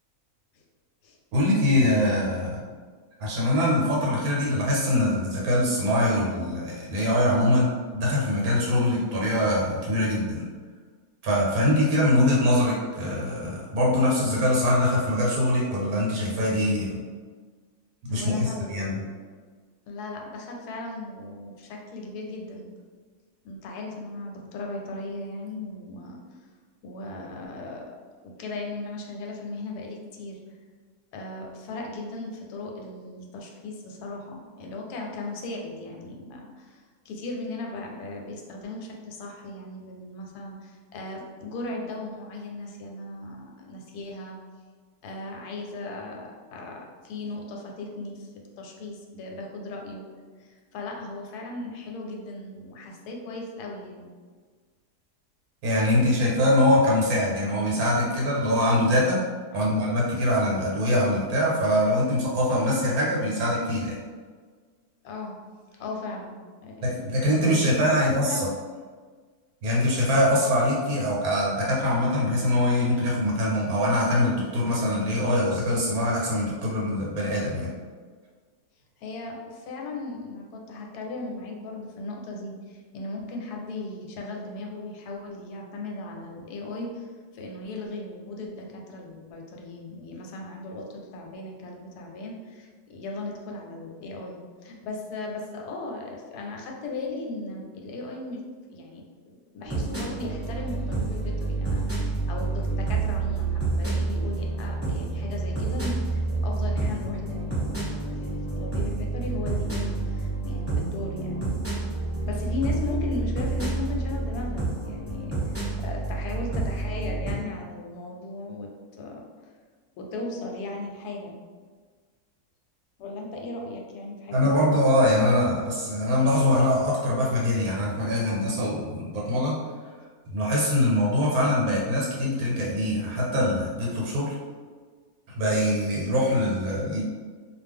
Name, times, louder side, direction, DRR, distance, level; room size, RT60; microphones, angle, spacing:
voice 1, 1.3-2.6 3.2-7.7 7.9-10.4 11.2-17.0 18.0-19.0 55.6-59.2 59.5-64.0 66.8-68.5 69.6-77.7 124.3-129.6 130.3-134.3 135.3-137.0, left 1 dB, 70° right, -4 dB, 1.2 m, -23 dB
voice 2, 18.1-18.9 19.9-22.7 23.4-26.2 26.8-28.0 28.2-30.4 31.1-44.4 45.0-50.1 50.4-54.1 59.5-59.8 65.0-65.4 65.8-68.5 79.0-98.4 98.7-111.4 112.2-119.2 120.0-121.4 123.0-124.9, left 2 dB, 85° left, 0 dB, 1.1 m, -37 dB
sound 1, 99.6-117.3, right 3 dB, 10° right, 1.2 m, -29 dB
2.5 x 2.3 x 3.5 m, 1.5 s
omnidirectional pair, 1.6 m